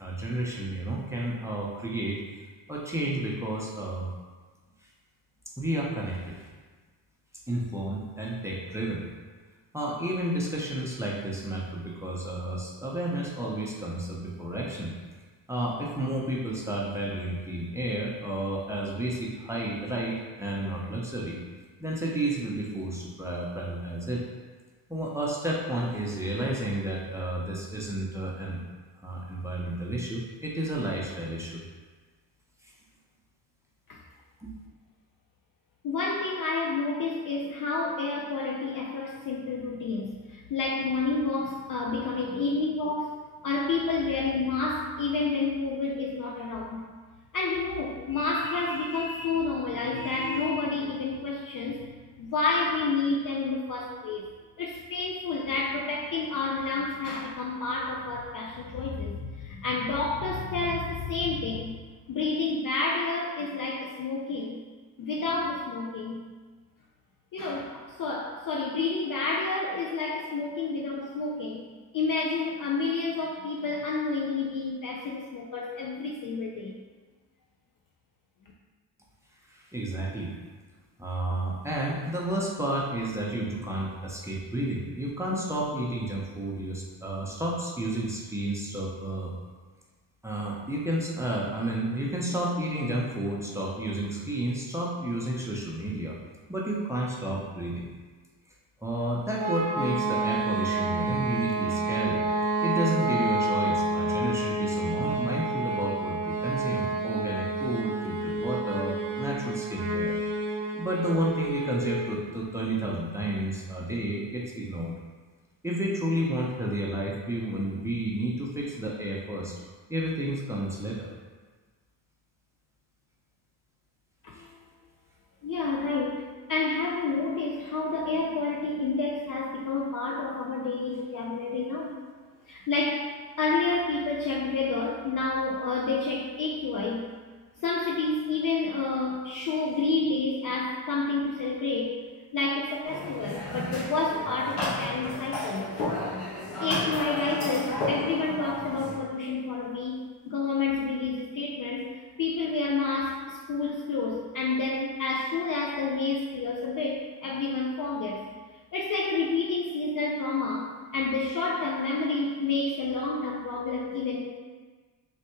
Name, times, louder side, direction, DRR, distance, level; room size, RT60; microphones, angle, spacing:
voice 1, 0.0-2.2 2.7-4.1 5.6-6.5 7.5-9.1 9.7-14.9 15.5-21.4 21.8-24.2 24.9-28.6 29.0-31.6 32.6-32.7 34.4-34.5 79.5-80.3 81.0-89.3 90.2-96.2 96.5-97.9 98.8-102.2 102.6-110.2 110.7-114.9 115.6-119.5 119.9-121.1 124.3-124.4, right 1 dB, 5° right, -4 dB, 0.7 m, -31 dB
voice 2, 35.8-46.8 47.3-51.9 52.2-61.8 62.1-64.6 65.0-66.2 67.3-71.6 71.9-76.8 124.2-124.6 125.4-126.2 126.5-132.0 132.5-137.1 137.6-142.0 142.3-145.7 146.6-158.2 158.7-164.3, left 3 dB, 45° left, -2 dB, 0.4 m, -29 dB
sound 1, 99.4-112.2, right 2 dB, 55° right, 0.7 m, -29 dB
sound 2, 142.8-149.0, left 2 dB, 85° left, 0.9 m, -33 dB
3.3 x 2.1 x 3.1 m, 1.4 s
supercardioid pair, 50°, 49 cm